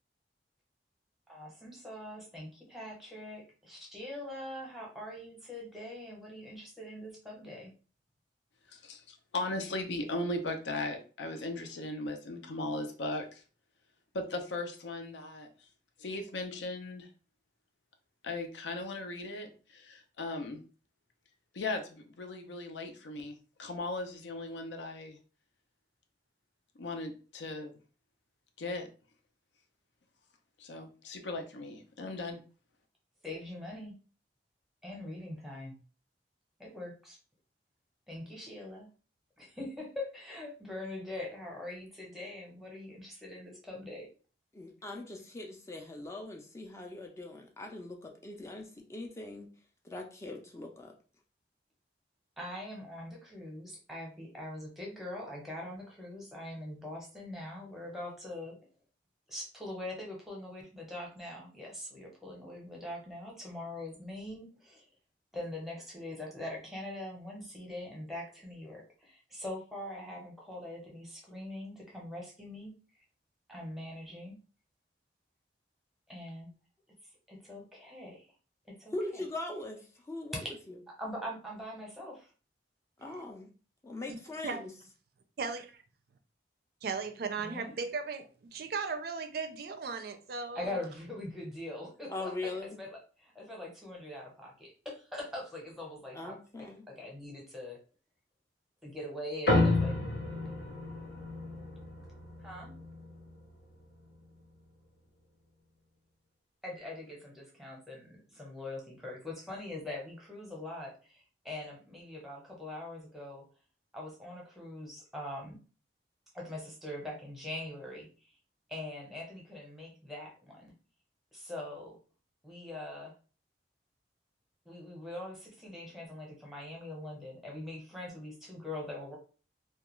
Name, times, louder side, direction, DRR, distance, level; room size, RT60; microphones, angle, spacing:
voice 1, 1.3-7.7 33.2-34.0 34.8-35.8 36.6-37.2 38.1-38.9 39.4-44.1 52.4-58.6 59.3-64.8 65.3-72.7 73.5-74.4 76.1-76.5 77.3-78.3 78.7-79.2 81.0-82.3 87.4-87.7 90.5-92.5 92.8-92.9 93.2-96.4 96.9-97.8 98.8-100.0 102.4-102.7 106.6-113.4 113.9-115.6 116.3-118.1 118.7-120.7 121.3-122.0 122.4-123.1 124.7-129.2, left 1 dB, ahead, -2 dB, 0.7 m, -43 dB
voice 2, 8.7-13.4 14.1-15.5 16.0-17.1 18.2-20.6 21.5-25.2 26.8-27.8 28.6-28.9 30.6-32.4, left 2 dB, 85° left, 5 dB, 0.5 m, -38 dB
voice 3, 44.5-49.5 49.8-50.9 78.9-80.8 83.0-83.5 83.8-84.7 92.1-92.8 96.1-96.8, left 2 dB, 15° left, 2 dB, 0.3 m, -41 dB
voice 4, 84.1-84.6 85.4-85.8 86.8-90.8, right 4 dB, 60° right, 8 dB, 0.4 m, -37 dB
sound 1, 99.5-104.2, left 2 dB, 70° left, 0.8 m, -32 dB
2.3 x 2.3 x 3.0 m, 0.37 s
head